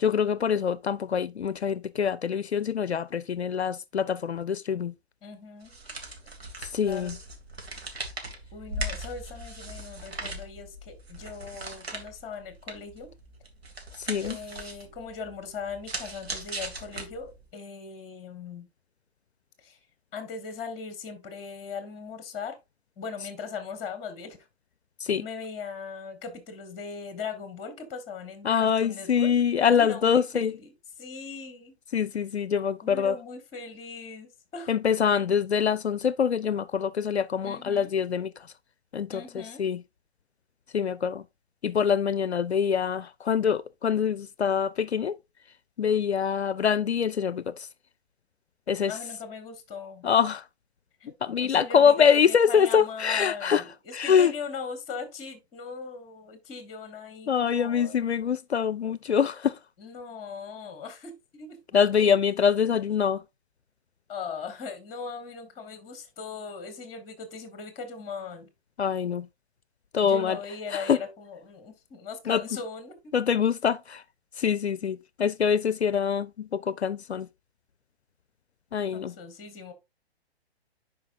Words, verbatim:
Yo creo que por eso tampoco hay mucha gente que vea televisión, sino ya prefieren las plataformas de streaming. Ujú, Sí. claro. Uy, no, ¿sabes? También se me vino un recuerdo y es que yo cuando estaba en el colegio, Sí. eh, como yo almorzaba en mi casa antes de ir al colegio, eh, antes de salir siempre a almorzar, bueno, mientras almorzaba más bien, Sí. me veía capítulos de Dragon Ball que pasaban en Ay, Cartoon Network sí, a y era las muy doce. feliz. Sí, Sí, sí, sí, yo me era acuerdo. muy feliz. Empezaban desde las once porque yo me acuerdo que salía como a Ujú, las diez de mi casa. Entonces, ujú. sí, sí, me acuerdo. Y por las mañanas veía, cuando, cuando estaba pequeña, veía Brandy y el señor Bigotes. Ese A mí nunca es... me gustó. Oh, El Camila, señor ¿cómo me Bigotes me dices caía eso? mal. Es que tenía una voz toda chi, no, chillona y Ay, a mí como, sí me gustaba mucho. no. Las veía mientras desayunaba. Ah, no, a mí nunca me gustó. El señor Bigote siempre me cayó mal. Ay, no, todo Yo lo mal. veía era- y era como mm, más ¿No, cansón. no te gusta? Sí, sí, sí. Es que a veces sí era un poco cansón. Ay, no. Cansoncísimo.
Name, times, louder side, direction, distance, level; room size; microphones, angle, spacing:
voice 1, 0.0-4.9 6.6-7.2 14.0-14.4 25.0-25.2 28.4-30.6 31.9-33.2 34.7-38.3 38.9-39.8 40.7-41.2 41.6-45.2 45.8-47.7 48.7-49.0 50.0-50.4 51.2-53.7 53.9-54.3 57.3-59.6 61.7-63.2 68.8-69.3 69.9-70.4 70.7-71.0 72.3-72.4 73.1-74.0 74.4-77.3 78.7-79.1, left 7 dB, 80° left, 0.5 m, -24 dB
voice 2, 5.2-5.7 6.8-7.2 8.5-13.1 14.2-18.7 19.6-19.8 20.1-22.6 23.0-24.4 25.2-29.3 29.8-30.7 31.0-31.7 32.8-34.7 37.4-37.9 39.1-39.6 48.9-50.1 51.0-58.0 59.8-61.8 64.1-68.5 70.0-73.1 78.9-79.7, left 5 dB, 20° left, 1.6 m, -39 dB
sound 1, 5.6-17.5, right 1 dB, 70° right, 2.5 m, -39 dB
10.5 x 4.9 x 2.5 m
figure-of-eight pair, 125°, 32 cm